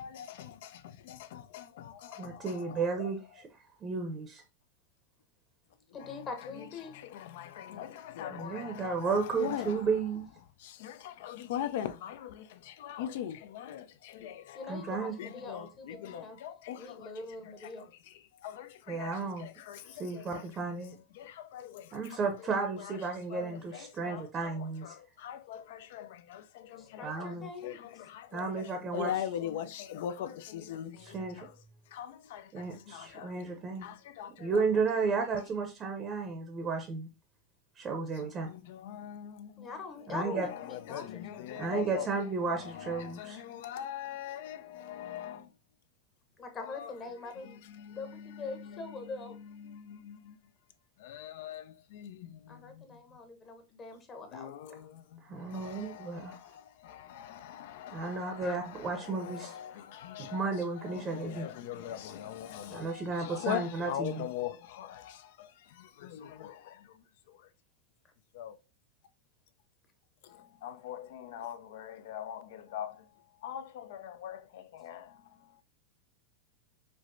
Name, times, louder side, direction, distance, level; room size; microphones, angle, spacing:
voice 1, 0.0-3.1 6.0-10.0 10.6-20.5 21.1-22.5 22.8-23.0 23.3-31.6 31.9-33.3 33.8-34.6 35.1-35.2 38.1-45.5 46.6-50.4 51.0-53.0 54.3-67.5 68.3-68.6 70.2-73.1 73.4-75.6, left 10 dB, 70° left, 0.4 m, -42 dB
voice 2, 2.2-3.5 3.8-4.4 8.3-10.3 14.7-15.1 18.9-19.5 19.9-20.9 21.9-25.0 27.0-27.5 28.3-29.1 31.1-31.5 32.5-33.9 34.4-37.1 37.8-38.5 40.1-40.5 41.6-43.4 55.2-56.4 57.9-59.5 60.2-61.5 62.7-64.2, right 4 dB, 30° right, 0.7 m, -33 dB
voice 3, 5.9-7.0 14.5-16.4 16.8-17.9 26.8-27.9 39.6-41.9 46.4-47.6 47.9-49.4 52.5-54.9 58.4-58.6 62.5-62.7 63.2-63.3, left 3 dB, 30° left, 1.0 m, -43 dB
4.5 x 2.1 x 2.5 m
hypercardioid pair, 105°, 0 cm